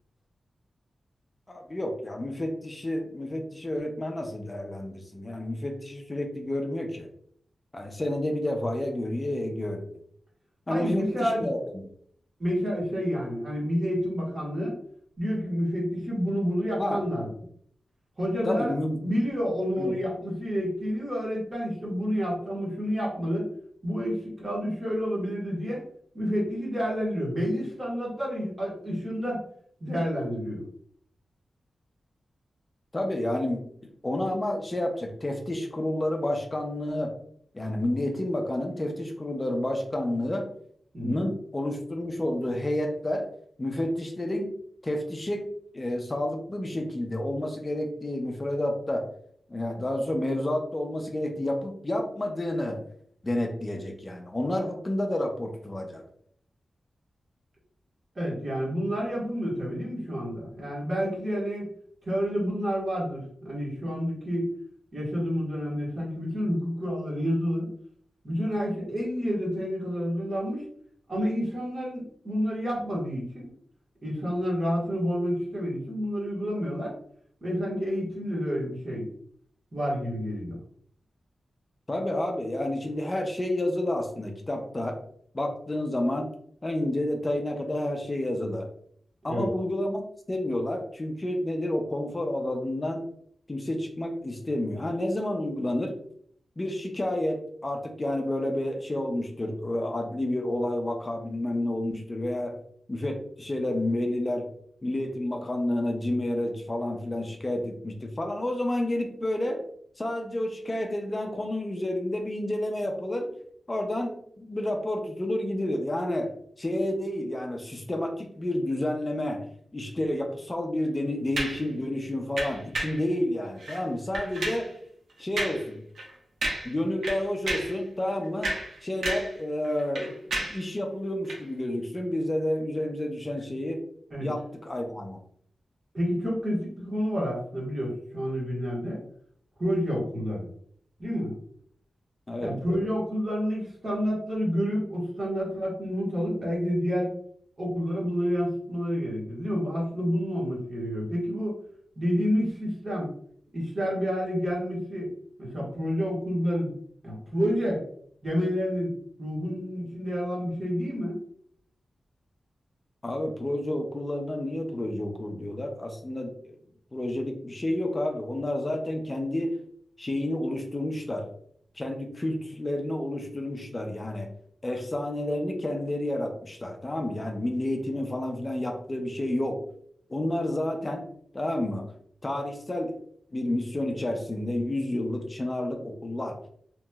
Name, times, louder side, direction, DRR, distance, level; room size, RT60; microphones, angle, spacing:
voice 1, 1.5-7.1 7.7-9.9 10.7-11.8 16.8-17.0 18.4-19.0 19.8-19.9 32.9-33.6 34.0-37.1 37.5-40.5 41.0-43.3 43.6-44.5 44.8-45.5 45.7-49.1 49.5-52.8 53.2-56.0 81.9-85.0 85.3-86.3 86.6-88.7 89.2-90.0 90.3-93.0 93.5-96.0 96.6-102.6 102.9-104.5 104.8-109.6 110.0-113.3 113.7-116.3 116.6-119.4 119.7-124.7 125.2-125.8 126.6-128.5 128.8-133.8 134.2-135.2 142.3-142.5 163.0-166.3 166.9-169.6 170.0-171.3 171.8-174.3 174.6-179.6 180.1-181.1 181.3-181.8 182.2-183.0 183.3-186.4, left 1 dB, 20° left, 4 dB, 0.5 m, -30 dB
voice 2, 10.7-11.5 12.4-14.8 15.2-17.3 18.2-18.7 19.0-23.5 23.8-25.8 26.1-29.4 29.8-30.6 40.9-41.3 58.1-61.7 62.0-64.5 64.9-67.7 68.2-70.7 71.1-73.5 74.0-77.0 77.4-79.1 79.7-80.6 89.3-89.5 134.1-134.3 135.9-139.0 139.6-140.5 141.0-141.3 142.4-147.1 147.6-151.6 152.0-153.1 153.5-155.1 155.4-156.7 157.0-157.8 158.2-158.9 159.2-161.2, equal, 35° right, -5 dB, 1.3 m, -29 dB
sound 1, 121.4-121.7 122.4-123.0 123.6-123.8 124.1-124.7 125.4-125.7 126.0-126.1 126.4-126.8 127.0-127.8 128.2-129.4 129.6-130.7 131.3-131.4, right 2 dB, 85° right, 0.8 m, -32 dB
2.9 x 2.9 x 2.2 m, 0.63 s
wide cardioid pair, 165°, 0 cm